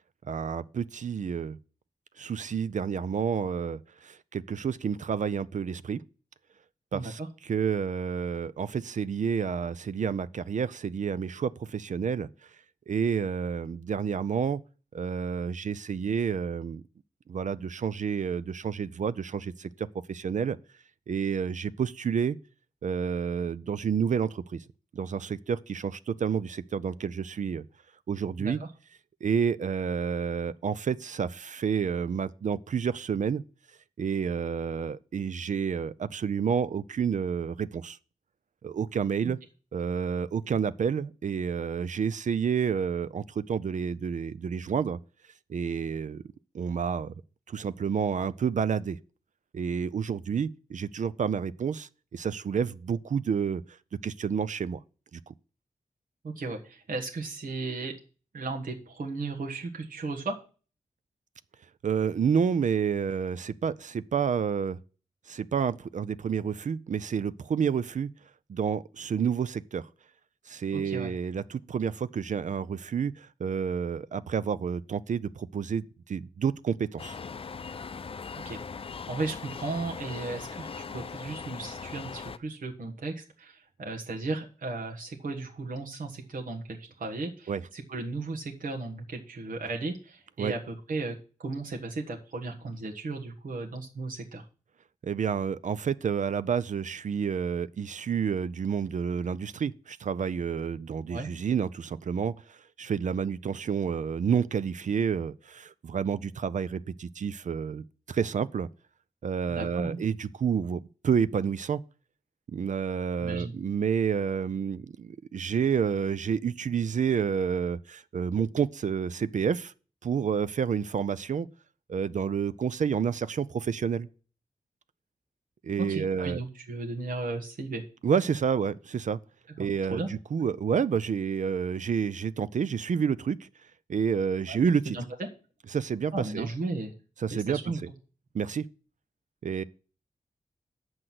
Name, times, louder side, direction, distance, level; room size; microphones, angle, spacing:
voice 1, 0.3-1.6 2.2-6.0 6.9-7.2 7.5-12.3 12.9-14.6 14.9-16.8 17.3-20.6 21.1-22.4 22.8-24.6 24.9-27.6 28.1-28.6 29.2-33.4 34.0-38.0 38.6-39.4 39.7-45.0 45.5-46.2 46.5-47.1 47.5-49.0 49.5-53.6 54.0-54.8 55.1-55.2 61.8-64.8 65.3-68.1 68.5-69.9 70.5-77.2 87.5-87.6 90.4-90.5 95.0-108.7 109.2-111.8 112.5-119.7 120.0-121.5 121.9-124.1 125.6-126.4 128.0-129.2 129.6-133.5 133.9-135.0 135.7-136.5 137.2-137.6 138.3-138.6 139.4-139.6, right 7 dB, 65° right, 0.4 m, -29 dB
voice 2, 6.9-7.3 28.4-28.7 56.2-57.9 58.3-60.3 70.7-71.1 78.4-78.6 79.1-94.4 101.1-101.3 109.5-110.0 113.2-113.5 125.8-127.8 129.9-130.1 134.5-134.6 134.8-135.0 136.1-136.9 137.3-137.8, right 3 dB, 85° right, 1.5 m, -35 dB
sound 1, 77.0-82.4, left 5 dB, 40° left, 0.5 m, -40 dB
7.8 x 6.0 x 7.6 m
wide cardioid pair, 140°, 14 cm